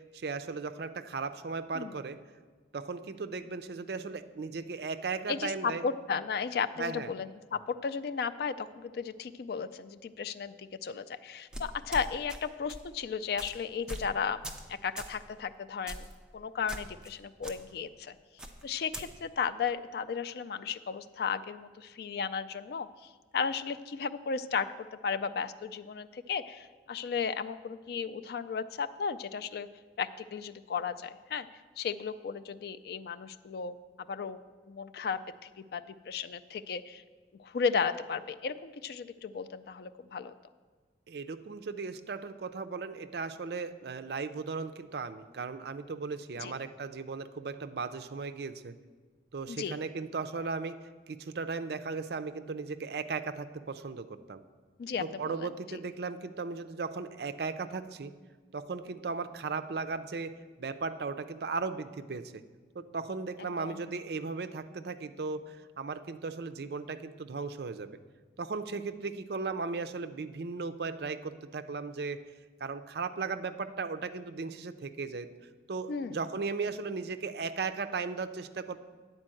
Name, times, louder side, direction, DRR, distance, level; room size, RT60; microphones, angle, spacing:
voice 1, 0.1-2.2 2.7-5.8 6.8-7.1 41.1-48.8 49.3-54.4 55.0-58.1 58.5-60.3 60.6-62.4 62.7-68.0 68.4-72.2 72.6-75.3 75.7-78.8, right 4 dB, 60° right, 10 dB, 0.5 m, -36 dB
voice 2, 5.3-14.4 14.8-16.1 16.3-18.1 18.6-22.9 23.3-24.7 25.0-29.7 30.0-31.5 31.8-33.7 34.1-34.4 34.7-35.2 35.7-37.0 37.4-40.3 46.4-46.5 49.5-49.8 54.8-55.5 63.4-63.7 75.9-76.2, left 6 dB, 55° left, 12 dB, 0.3 m, -34 dB
sound 1, 11.5-12.4 12.7-12.9 13.4-13.5 13.9-14.1 14.4-14.7 15.0-15.2 15.9-16.1 16.7-17.1 17.4-17.5 18.4-19.1, right 1 dB, 5° right, 0.6 m, -41 dB
9.7 x 4.5 x 7.6 m, 1.4 s
head